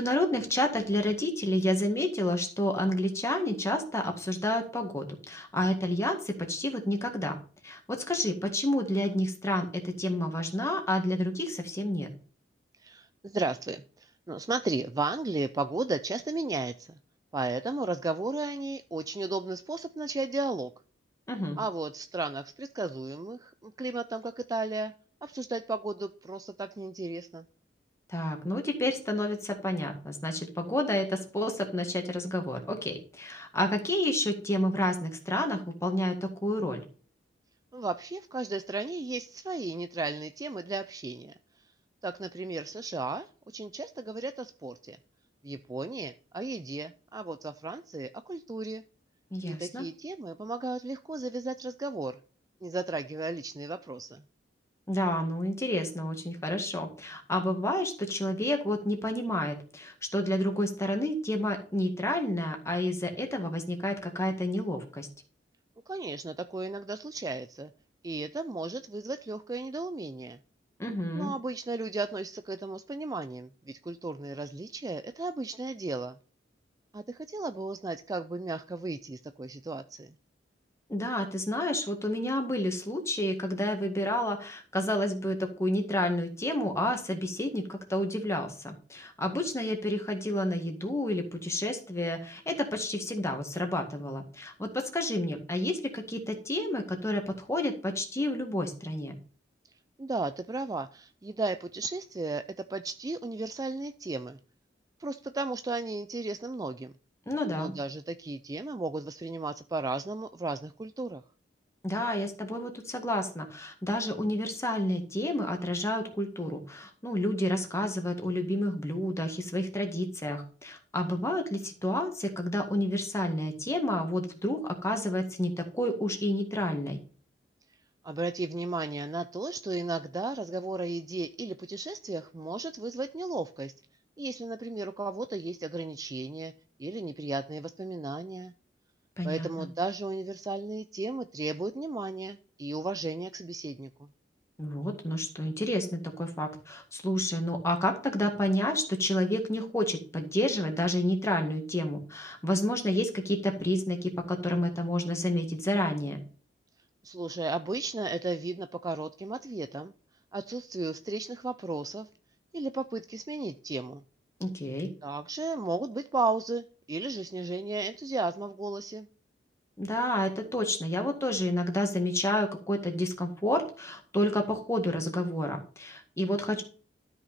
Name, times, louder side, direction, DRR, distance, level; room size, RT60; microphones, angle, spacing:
voice 1, 0.0-7.4 7.6-12.1 21.3-21.6 28.1-36.8 49.3-49.9 54.9-65.1 70.8-71.3 80.9-99.1 107.3-107.7 111.8-127.0 139.2-139.7 144.6-156.2 164.4-164.9 169.8-176.6, left 1 dB, 15° left, 4 dB, 1.8 m, -30 dB
voice 2, 12.8-17.0 17.3-20.7 21.6-24.9 25.2-27.5 37.7-41.3 42.0-45.0 45.4-48.8 49.4-52.2 52.6-54.2 65.9-67.7 68.0-70.4 71.1-76.2 76.9-80.2 100.0-102.4 102.7-104.4 105.0-106.9 107.5-111.2 128.0-133.7 134.2-136.5 136.8-138.5 139.2-144.1 157.0-159.9 160.3-162.1 162.5-164.0 165.0-169.1, right 3 dB, 20° right, 11 dB, 0.4 m, -34 dB
12.5 x 5.9 x 4.2 m, 0.40 s
head